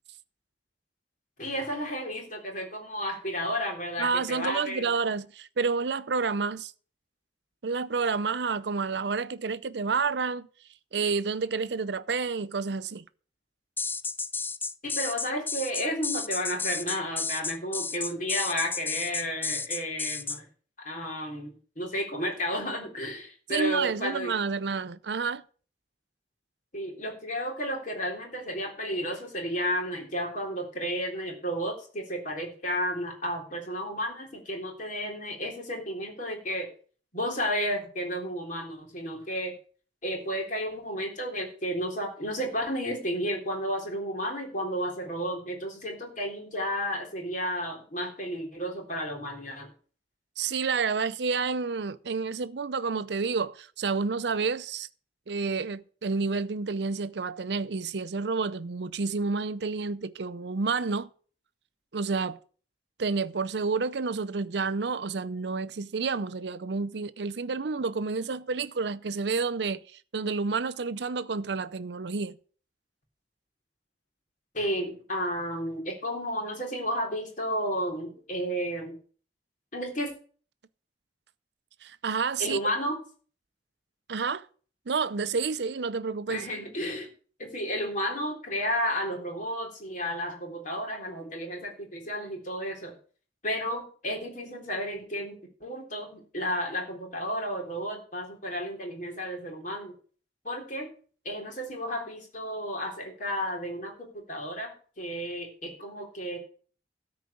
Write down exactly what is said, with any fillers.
Sí, esas las he visto, que son como aspiradoras, ¿verdad? Que Ah, se son como barren. aspiradoras, pero vos las programás. Vos las programás a como a la hora que querés que te barran, eh, dónde querés que te trapeen y cosas así. Sí, pero vos sabes que esos no te van a hacer nada, o sea, no es como que un día va a querer, eh, am, no sé, comerte a vos. Sí, no, Pero eso no cuando, me van a hacer nada. Ajá. sí, lo, creo que los que realmente serían peligrosos serían ya cuando creen eh, robots que se parezcan a personas humanas y que no te den ese sentimiento de que vos sabés que no es un humano, sino que eh, puede que haya un momento en el que no, sa- no sepas ni distinguir cuándo va a ser un humano y cuándo va a ser robot. Entonces siento que ahí ya sería más peligroso para la humanidad. Sí, la verdad es que ya en, en ese punto, como te digo, o sea, vos no sabes eh, el nivel de inteligencia que va a tener. Y si ese robot es muchísimo más inteligente que un humano, o sea, tener por seguro que nosotros ya no, o sea, no existiríamos, sería como un fin, el fin del mundo, como en esas películas que se ve donde, donde el humano está luchando contra la tecnología. Sí, am, es como, no sé si vos has visto, eh, es que Ajá, el sí, humano. ajá. No, de seguir, seguir, no te preocupes. Sí, el humano crea a los robots y a las computadoras, a las inteligencias artificiales y todo eso, pero es difícil saber en qué punto la, la computadora o el robot va a superar la inteligencia del ser humano. Porque eh, no sé si vos has visto acerca de una computadora que es como que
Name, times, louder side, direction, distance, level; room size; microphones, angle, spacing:
voice 1, 1.4-4.9 14.8-20.4 20.8-24.3 26.7-36.7 37.1-39.5 40.0-49.7 74.5-78.9 79.7-80.1 82.4-83.0 86.3-87.1 87.4-92.9 93.4-99.9 100.4-100.9 101.2-106.4, equal, 45° left, 3.5 m, -32 dB
voice 2, 4.0-6.7 7.6-10.5 10.9-13.1 23.5-25.4 50.4-54.9 55.3-61.1 61.9-62.4 63.0-69.8 70.1-72.4 81.8-82.6 84.1-84.5 84.9-86.5, right 4 dB, 70° right, 0.6 m, -29 dB
sound 1, 13.8-20.4, left 4 dB, 10° left, 0.4 m, -32 dB
13.0 x 4.8 x 8.4 m
head